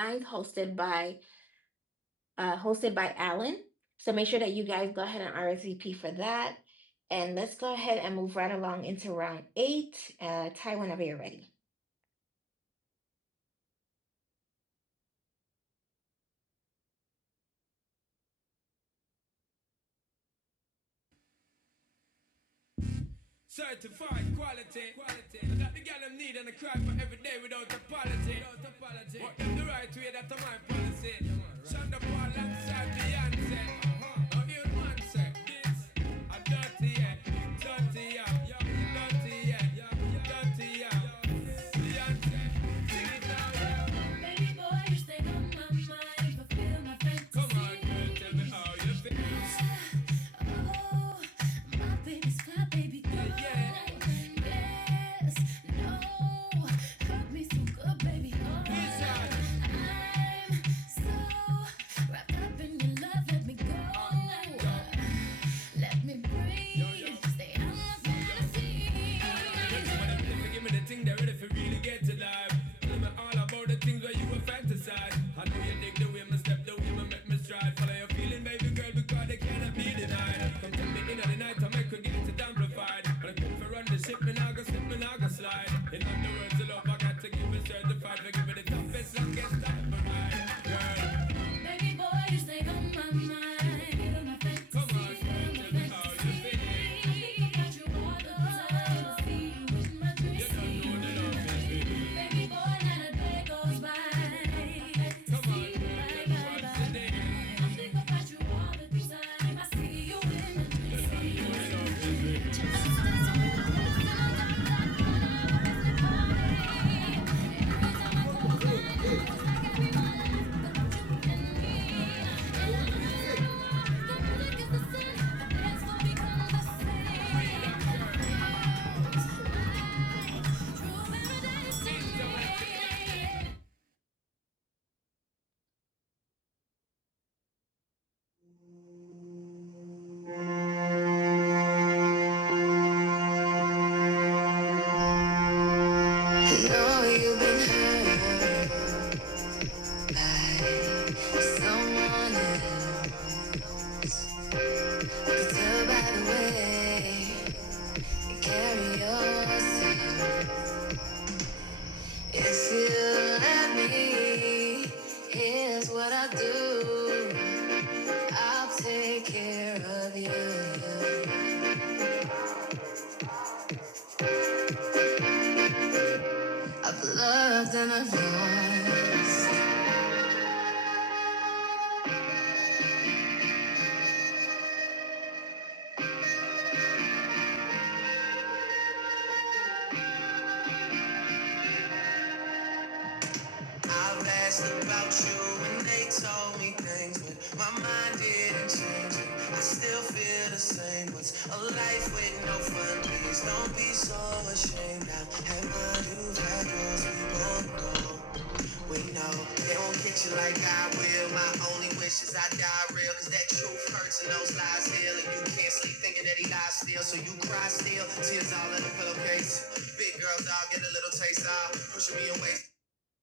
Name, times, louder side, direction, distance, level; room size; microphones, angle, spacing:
voice 1, 0.0-1.3 2.4-3.6 4.0-6.5 7.1-11.5, right 1 dB, 10° right, 1.2 m, -33 dB
voice 2, 23.5-133.6, right 1 dB, 50° right, 1.8 m, -32 dB
sound 1, 112.6-132.5, right 1 dB, 80° right, 2.4 m, -33 dB
voice 3, 138.7-222.6, right 3 dB, 25° right, 0.7 m, -29 dB
sound 2, 145.0-162.5, left 2 dB, 45° left, 6.9 m, -41 dB
Mechanisms, 201.9-209.1, left 1 dB, 15° left, 2.5 m, -40 dB
15.5 x 6.0 x 4.3 m
head